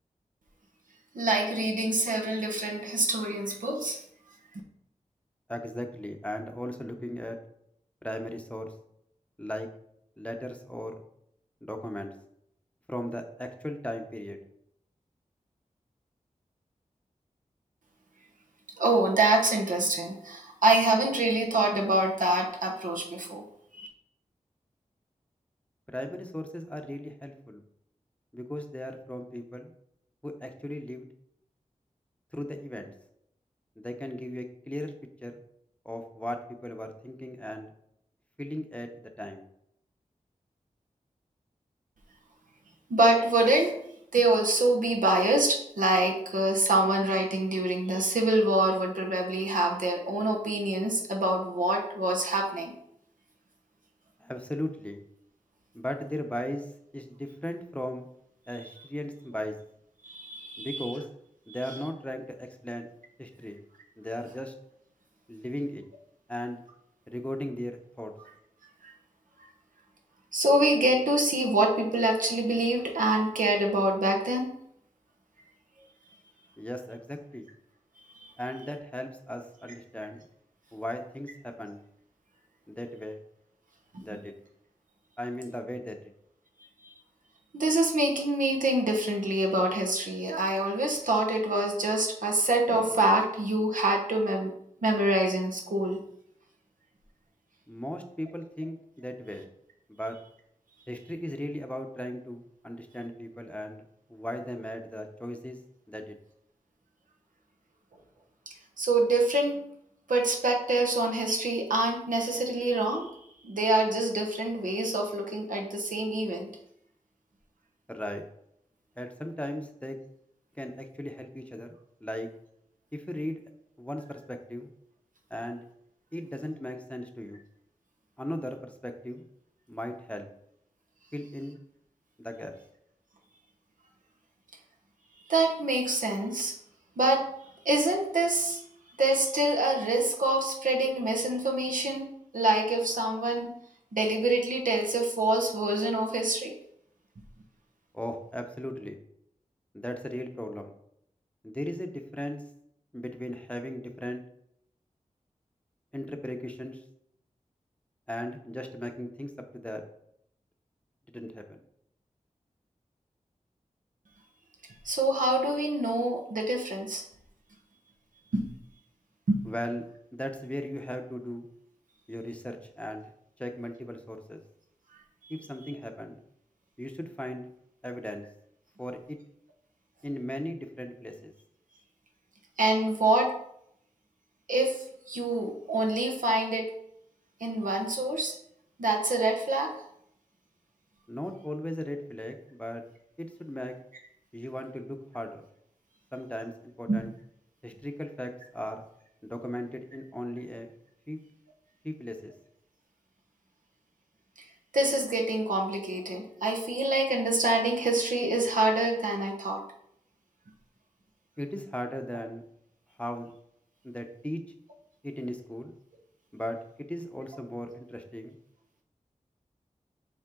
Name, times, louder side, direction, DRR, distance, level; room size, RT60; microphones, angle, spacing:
voice 1, 1.1-4.0 18.8-23.4 23.7-23.9 42.9-43.8 44.1-52.7 60.0-60.9 61.7-61.8 68.8-68.9 70.3-74.5 78.2-78.3 87.5-94.5 94.8-96.0 108.8-109.6 110.1-113.1 113.4-116.5 135.3-136.5 137.0-137.3 137.6-138.6 139.0-142.1 142.3-143.5 143.9-146.5 164.8-167.0 168.3-168.4 169.3-169.4 175.2-175.3 182.6-183.3 184.5-186.7 187.4-188.3 188.8-189.7 196.9-197.0 204.7-209.6, right 2 dB, 85° right, 1 dB, 1.2 m, -26 dB
voice 2, 5.5-7.4 8.0-8.7 9.4-9.7 10.2-11.0 11.6-12.1 12.9-14.4 25.9-27.6 28.3-29.7 30.2-31.1 32.3-32.9 33.8-34.9 35.2-35.4 35.8-37.7 38.4-39.5 54.2-55.0 55.7-56.7 56.9-58.1 58.5-59.6 60.6-61.1 61.5-62.9 63.2-63.6 64.0-64.5 65.3-65.8 66.3-66.6 67.1-68.1 76.6-77.5 78.4-80.3 80.7-81.8 82.7-83.2 84.0-84.3 85.2-86.1 97.7-99.4 99.9-100.2 100.9-103.8 104.1-105.6 105.9-106.2 117.9-118.2 119.0-120.0 120.6-121.7 122.0-122.3 122.9-123.4 123.8-124.7 125.3-125.6 126.1-127.4 128.2-129.2 129.7-130.3 131.1-131.6 132.2-132.5 147.9-149.0 149.7-150.7 151.4-152.4 152.9-154.2 155.9-156.8 158.1-159.8 161.1-161.6 169.4-169.8 170.1-171.4 172.1-173.0 173.4-174.4 175.3-176.2 176.8-177.5 177.8-178.2 178.8-179.2 180.0-181.3 191.1-192.8 193.2-193.7 194.3-195.4 196.1-197.1 197.6-198.8 199.2-200.7 201.1-201.2 201.8-202.3 211.4-212.4 213.0-213.3 213.8-214.4 215.0-215.7 216.3-218.3, left 1 dB, 10° left, 4 dB, 0.8 m, -37 dB
7.3 x 3.6 x 3.8 m, 0.71 s
wide cardioid pair, 85°, 13 cm